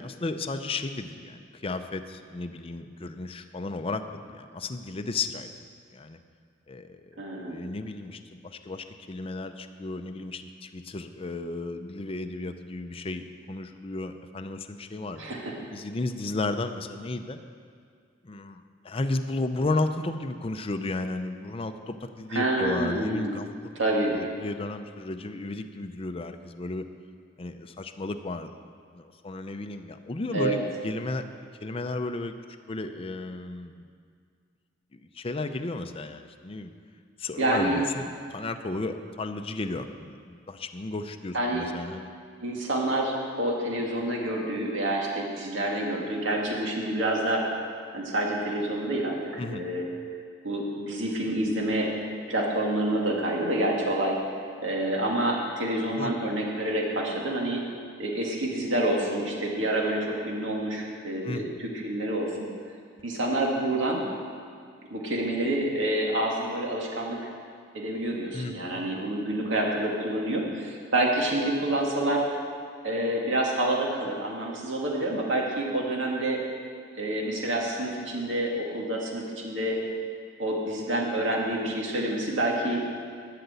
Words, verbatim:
Aslında sadece şey de değil yani, kıyafet, ne bileyim, görünüş falan olarak da değil yani. Aslında dile de sirayet ediyor. Yani, eee, ne bileyim, işte, başka başka kelimeler çıkıyor, ne bileyim, işte, Twitter, eee, dili ve edebiyatı gibi bir şey konuşuluyor. Efendime söyleyeyim, şey vardı, izlediğimiz dizilerden mesela neydi? Hımm, herkes bu Burhan Altıntop gibi konuşuyordu yani, hani, Burhan Altıntop taklidi yapıyorlardı. Ne bileyim, Gaffur diye dönem işte Recep İvedik gibi gülüyordu herkes. Böyle bir, hani, saçmalık vardı. Sonra ne bileyim ya, oluyor böyle kelime kelimeler böyle böyle küçük böyle, emm, şeyler geliyor mesela yani, işte, ne bileyim, Survivor diyorsun, Taner Tolga Tarlacı geliyor aklına. Daş Mingoş diyorsun Yani, mesela, hani. insanlar o televizyonda gördüğü veya, işte, dizilerde gördüğü, gerçi bu şimdi biraz da, hani, sadece televizyonda değil artık, Hı hı. eee, bu dizi, film izleme platformlarına da kaydı da gerçi olay. Eee, ama televizyondan Doğru. örnek vererek başladın. Hani, eee, eski diziler olsun, işte, bir ara böyle çok ünlü olmuş, Hı eee, hı. Türk filmleri olsun. İnsanlar buradan bu kelimeleri, eee, ağzına böyle alışkanlık edebiliyor diyorsun. Yani, hani, bunu günlük hayatta da kullanıyor. Belki şimdi kullansalar, eee, biraz havada kalır, anlamsız olabilir ama belki o dönemde, eee, mesela sınıf içinde, okulda, sınıf içinde o diziden öğrendiği bir şeyi söylemesi belki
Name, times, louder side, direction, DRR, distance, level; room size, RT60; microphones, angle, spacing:
voice 1, 0.0-5.5 5.9-6.2 6.7-15.3 15.7-17.4 18.2-23.7 24.1-26.8 27.4-28.5 28.9-31.3 31.6-32.4 32.7-33.8 35.1-36.7 37.2-42.1 49.4-49.6 56.0-56.1 61.2-61.5 68.3-68.7 68.9-69.1, left 2 dB, 30° left, 8 dB, 0.5 m, -34 dB
voice 2, 7.2-7.6 15.2-15.5 22.3-23.4 23.8-24.2 30.3-30.6 37.4-37.8 41.3-41.7 42.4-47.4 47.9-49.8 50.4-51.9 52.3-54.2 54.6-57.6 58.0-62.3 63.0-64.0 64.9-67.2 67.7-72.2 72.8-76.4 76.9-79.8 80.4-82.8, right 1 dB, 80° right, -1 dB, 2.1 m, -28 dB
12.0 x 6.7 x 8.1 m, 2.1 s
head